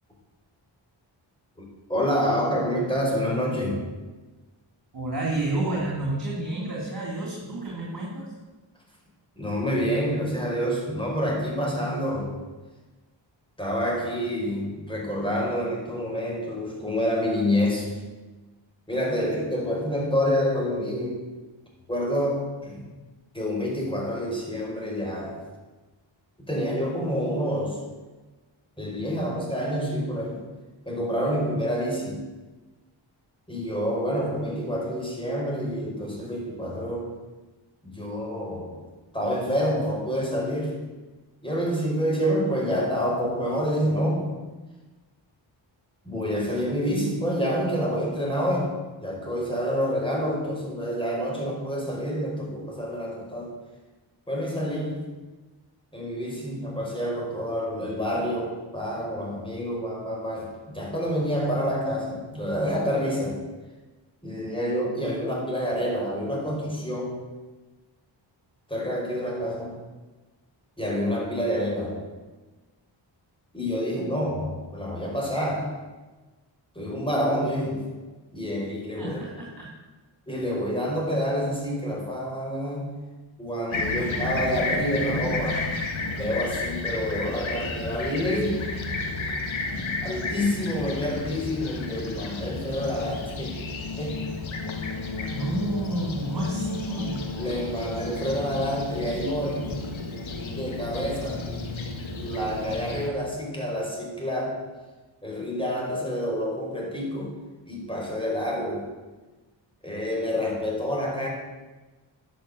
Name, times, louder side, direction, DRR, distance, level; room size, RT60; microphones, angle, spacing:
voice 1, 1.6-3.8 9.4-12.3 13.6-17.9 18.9-21.2 21.9-22.9 23.3-25.4 26.4-27.8 28.8-30.4 30.8-32.2 33.5-37.1 37.8-38.8 39.1-40.8 41.4-44.4 46.0-53.5 54.3-55.1 55.9-63.4 64.2-67.2 68.7-69.8 70.8-72.0 73.5-75.8 76.7-77.9 78.3-79.2 80.3-83.0 83.4-85.6 86.2-88.7 90.0-93.6 94.0-94.2 94.8-95.0 96.9-97.0 97.3-99.8 100.6-101.5 102.1-104.7 105.2-107.4 107.7-108.9 109.8-111.3, equal, 10° left, -2 dB, 4.7 m, -28 dB
voice 2, 4.9-8.2 79.0-79.7 95.3-97.2, right 2 dB, 50° right, -3 dB, 3.2 m, -30 dB
Fixed-wing aircraft airplane, 83.7-103.1, left 3 dB, 85° left, 1.6 m, -32 dB
11.5 x 6.9 x 7.8 m, 1.2 s
cardioid pair, 70°, 47 cm